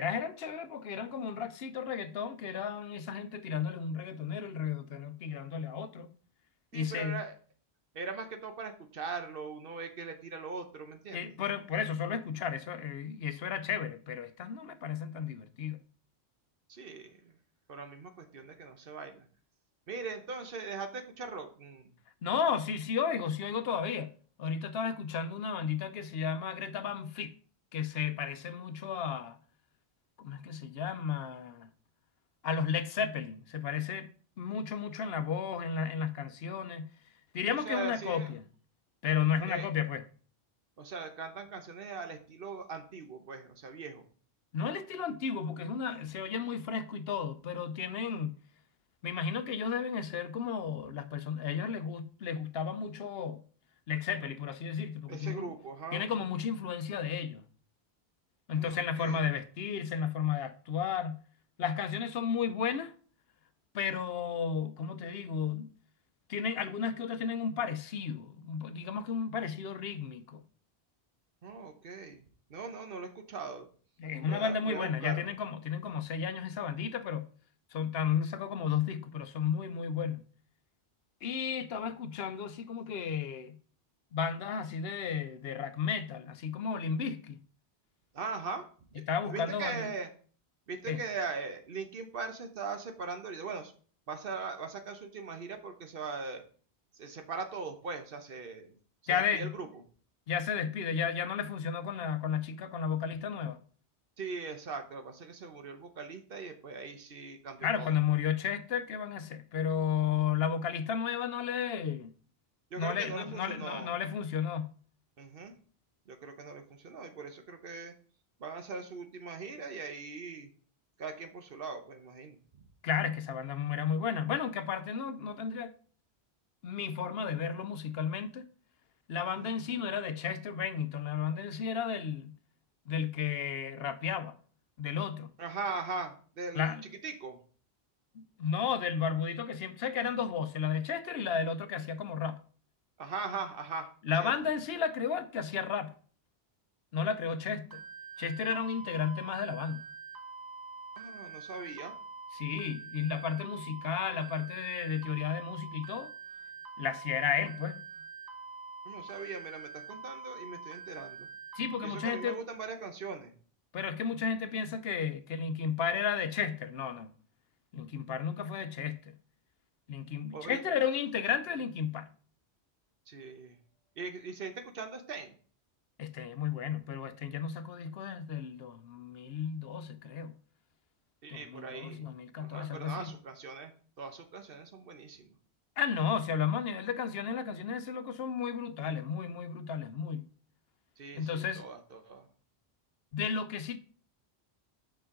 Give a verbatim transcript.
Las eran chéveres porque eran como un raxito reggaetón, que eran esa gente tirándole a un reggaetonero, el reggaetonero tirándole a otro. Y Sí, pero se, era, era más que todo para escucharlo, uno ve que le tira lo otro, ¿me eh, entiendes? por, por eso, solo escuchar, eso, eh, eso era chévere, pero estas no me parecen tan divertidas. Sí, por la misma cuestión de que no se baila. Mire, entonces, dejaste de escuchar rock. Mm. No, sí, sí oigo, sí oigo todavía. Ahorita estaba escuchando una bandita que se llama Greta Van Fleet, que se parece mucho a, ¿cómo es que se llama? A los Led Zeppelin. Se parece mucho, mucho en la voz, en la- en las canciones. O Diríamos que es sea, una sí, copia, pero no es una eh, copia, pues. o sea, cantan canciones al estilo antiguo, pues, o sea, viejo. No el estilo antiguo, porque es una, se oye muy fresco y todo, pero tienen, me imagino que ellos deben de ser como las personas, a ellos les, gus- les gustaba mucho Led Zeppelin, por así decirte, porque Ese tiene, grupo, tiene ajá. como mucha influencia de ellos. Entonces en la Ok. forma de vestirse, en la forma de actuar, las canciones son muy buenas, pero, ¿cómo te digo? Tienen, algunas que otras tienen un parecido, un po- digamos que un parecido rítmico. Oh, ok. No, no, no lo he escuchado. Es Voy una banda a, muy voy a buena, ya tienen buscarlo. como, tienen como seis años esa bandita, pero son tan, sacado como dos discos, pero son muy, muy buenos. Y estaba escuchando así como que bandas así de, de rock metal, así como Limp Bizkit. Ajá. Estaba Viste buscando bandas. que, viste que ¿Qué? eh, Linkin Park se está separando ahorita. Bueno, va a, sa- va a sacar su última gira porque se va, se separa a todos, pues, o sea, se, se Ya, despide el de, grupo. ya se despide, ya, ya no le funcionó con la, con la chica, con la vocalista nueva. Sí, exacto. Lo que pasa es que se murió el vocalista y después ahí sí cambió Claro, cuando todo. murió Chester, ¿qué van a hacer? Pero la vocalista nueva no le, Yo no creo que le, no no, le no le, no- no le funcionó. funcionó. Ujú. Yo creo que no le funcionó y por eso creo que van a hacer su última gira y ahí cada quien por su lado, pues imagino. Claro, es que esa banda era muy buena. Bueno, que aparte no, no tendría mi forma de verlo musicalmente. La banda en sí no era de Chester Bennington, la banda en sí era del, del que rapeaba, del otro. Ajá, ajá, del La, chiquitico. no, del barbudito que siempre, sé que eran dos voces, la de Chester y la del otro que hacía como rap. Ajá, ajá, ajá, La banda en cierto. sí la creó el que hacía rap, no la creó Chester. Chester era un integrante más de la banda. Ah, no sabía. Sí, y la parte musical, la parte de, de teoría de música y todo, la hacía era él, pues. No sabía, mira, me estás contando y me estoy enterando. Sí, porque Y eso mucha que a mí me gente, gustan varias canciones. pero es que mucha gente piensa que, que Linkin Park era de Chester. No, no. Linkin Park nunca fue de Chester. Linkin... ¿O Chester viste? era un integrante de Linkin Park. Sí. ¿Y, y seguiste escuchando Stein? Este es muy bueno, pero este ya no sacó disco desde el dos mil doce, creo. Y, y por dos mil doce, ahí, ajá, dos mil catorce, algo pero nada, así. sus canciones, todas sus canciones son buenísimas. Ah, no, si hablamos a nivel de canciones, las canciones de ese loco son muy brutales, muy, muy brutales, muy. Sí, sí, Entonces, todas, todas. de lo que sí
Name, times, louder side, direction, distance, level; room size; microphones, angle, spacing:
voice 1, 0.0-6.1 6.7-7.2 11.1-15.8 22.2-24.1 24.4-27.3 27.7-29.4 30.2-31.7 32.4-34.1 34.4-36.9 37.3-38.4 39.0-40.0 44.5-48.4 49.0-53.4 53.9-55.5 55.9-57.4 58.5-61.2 61.6-62.9 63.7-65.7 66.3-70.4 74.0-77.3 77.7-80.2 81.2-83.6 84.1-87.4 89.1-89.9 90.8-91.0 99.1-99.5 100.3-103.6 107.6-112.1 112.8-114.7 122.8-125.7 126.6-128.4 129.1-132.4 132.9-134.4 134.8-135.3 136.5-136.8 138.1-142.4 144.0-145.9 146.9-147.8 148.2-149.8 152.3-156.1 156.8-157.8 161.5-162.4 163.7-167.1 167.7-169.2 169.9-172.1 176.0-180.4 181.3-183.1 185.8-190.2 191.1-191.6 193.1-193.8, left 7 dB, 70° left, 0.8 m, -33 dB
voice 2, 6.7-7.3 7.9-11.2 16.7-17.4 17.7-19.3 19.9-21.9 37.6-38.3 39.5-39.7 40.8-44.0 55.1-56.1 58.5-59.2 71.4-72.2 72.5-73.7 74.2-75.3 88.1-88.6 88.9-90.1 90.7-93.7 94.1-96.4 97.0-98.8 99.0-99.7 104.2-107.9 112.7-113.9 115.2-115.5 116.1-117.9 118.4-120.5 121.0-122.7 129.4-129.5 135.4-136.7 137.0-137.4 143.0-143.9 144.2-144.3 151.0-151.9 158.8-161.3 161.8-163.3 170.3-170.6 173.1-173.6 174.0-175.4 181.2-182.0 182.3-183.7 184.0-185.4 191.0-192.3, right 4 dB, 60° right, 1.1 m, -40 dB
sound 1, 147.7-162.3, right 4 dB, 25° right, 0.7 m, -45 dB
6.8 x 5.3 x 3.8 m
omnidirectional pair, 1.1 m